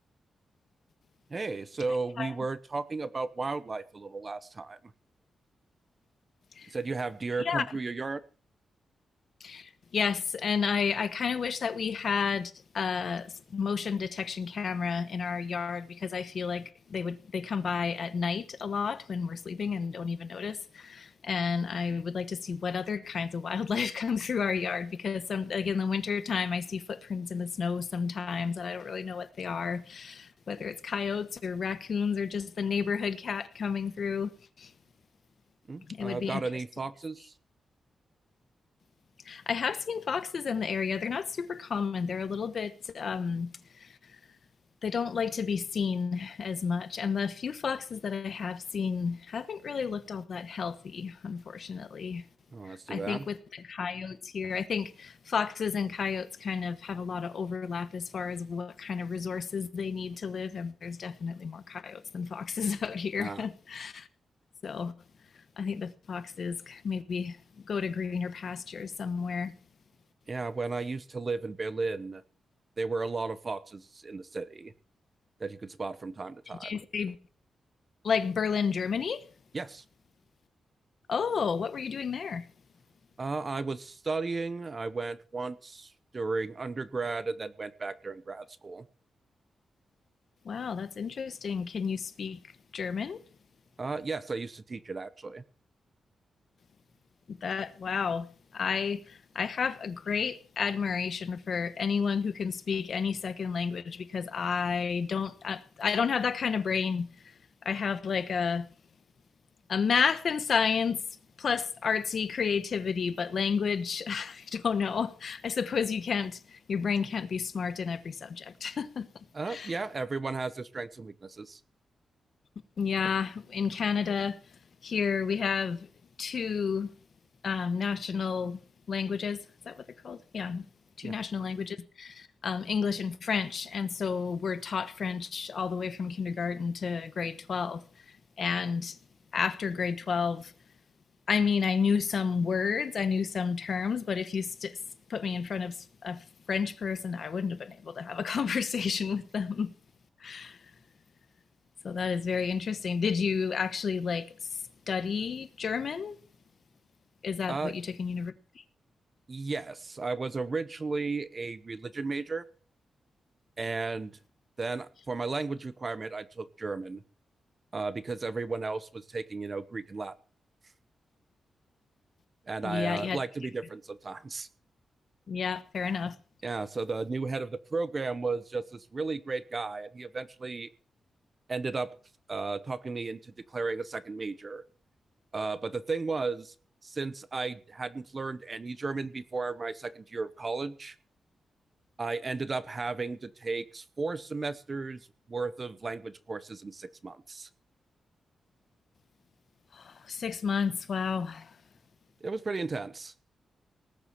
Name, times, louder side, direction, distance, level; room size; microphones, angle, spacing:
voice 1, 1.3-4.8 6.7-8.2 35.7-37.3 52.5-53.3 63.2-63.4 70.3-72.2 72.8-74.7 75.4-76.8 79.5-79.8 83.2-88.9 93.8-95.4 119.3-121.6 131.0-131.1 157.5-157.7 159.3-162.4 163.6-164.2 164.6-167.0 167.7-170.1 172.5-174.5 176.4-180.7 181.5-182.0 182.3-184.6 185.3-186.5 186.8-191.0 192.0-195.0 195.3-197.5 202.2-203.1, right 3 dB, 30° right, 0.9 m, -34 dB
voice 2, 9.4-34.7 35.9-36.4 39.2-44.2 44.8-52.2 52.6-64.1 64.6-64.9 65.6-67.4 67.6-69.5 76.5-77.2 78.0-79.2 81.1-82.5 90.4-92.4 92.7-93.2 97.3-98.3 98.5-108.7 109.7-111.0 111.4-119.1 119.4-119.8 122.8-124.4 124.8-125.9 126.2-126.9 127.4-128.6 128.9-130.6 131.0-139.0 139.3-140.5 141.3-144.8 145.1-149.7 150.2-150.7 151.8-156.2 157.2-158.6 172.6-173.2 175.3-176.2 199.7-201.6, left 6 dB, 50° left, 1.1 m, -31 dB
19.0 x 7.1 x 7.4 m
wide cardioid pair, 160°, 0 cm